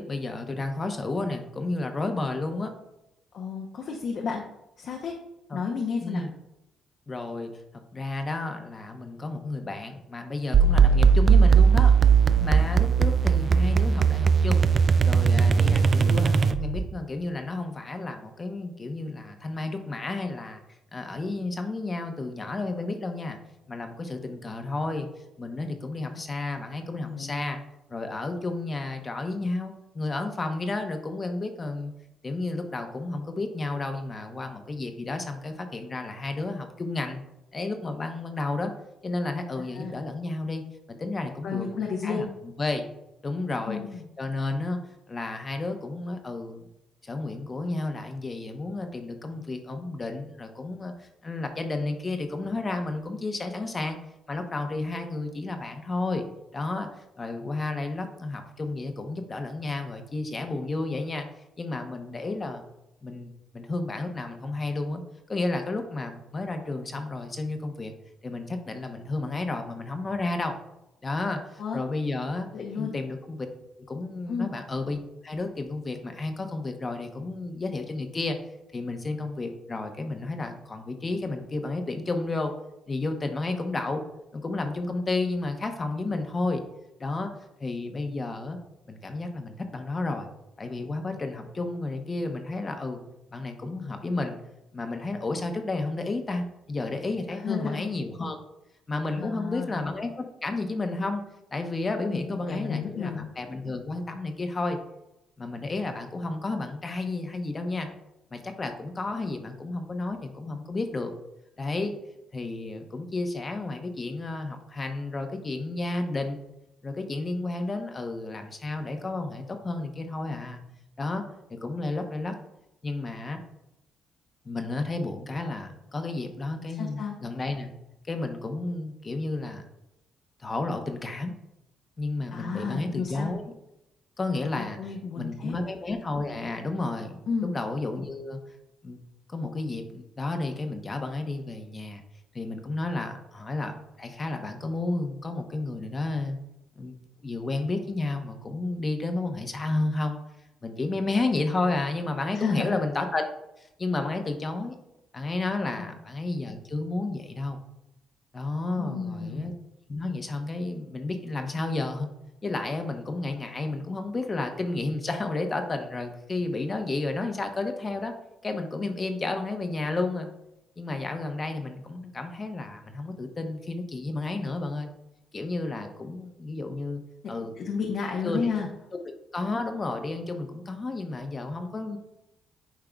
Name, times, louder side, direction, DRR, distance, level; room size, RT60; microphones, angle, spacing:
voice 1, 0.0-2.7 5.5-5.6 6.0-6.3 7.1-7.5 7.9-11.9 12.4-14.6 15.1-20.6 20.9-23.4 23.7-25.1 25.4-27.6 27.9-31.9 32.2-37.2 37.5-38.7 39.0-40.6 40.9-42.8 43.2-43.8 44.2-44.8 45.1-46.6 47.0-54.0 54.3-56.2 56.5-56.9 57.2-61.2 61.6-62.6 63.0-65.0 65.3-67.9 68.2-70.6 71.0-72.5 72.8-73.5 73.8-78.4 78.7-82.5 82.9-84.0 84.3-86.6 87.0-87.3 87.6-88.6 88.9-90.3 90.6-93.0 93.3-94.4 94.7-98.4 98.9-101.2 101.5-104.8 105.4-107.9 108.3-111.1 111.6-111.9 112.3-116.4 116.8-120.6 121.0-121.2 121.5-122.3 122.8-123.4 124.4-127.7 128.0-129.6 130.4-131.3 132.0-133.4 134.2-138.4 138.8-139.0 139.3-142.0 142.3-146.4 146.8-146.9 147.2-150.2 150.6-153.2 153.6-154.8 155.1-157.6 158.3-159.5 159.9-162.1 162.4-168.1 168.4-170.3 170.8-174.9 175.3-177.0 177.3-177.5 178.2-178.5 178.9-182.0, left 2 dB, 30° left, 6 dB, 0.9 m, -32 dB
voice 2, 3.3-4.4 4.8-5.1 5.5-6.2 16.0-16.3 27.0-27.5 39.6-40.0 41.4-42.3 43.7-44.0 71.6-71.8 72.5-72.9 74.3-74.5 97.4-97.8 99.2-99.8 102.1-103.2 126.8-127.2 132.3-133.3 134.5-135.6 137.3-137.5 152.3-152.6 155.8-155.9 158.8-159.5 177.6-178.7, left 5 dB, 65° left, 0 dB, 0.8 m, -32 dB
sound 1, 10.5-16.9, right 6 dB, 45° right, 0.4 m, -19 dB
8.8 x 4.7 x 2.3 m, 0.88 s
cardioid pair, 90°, 0 cm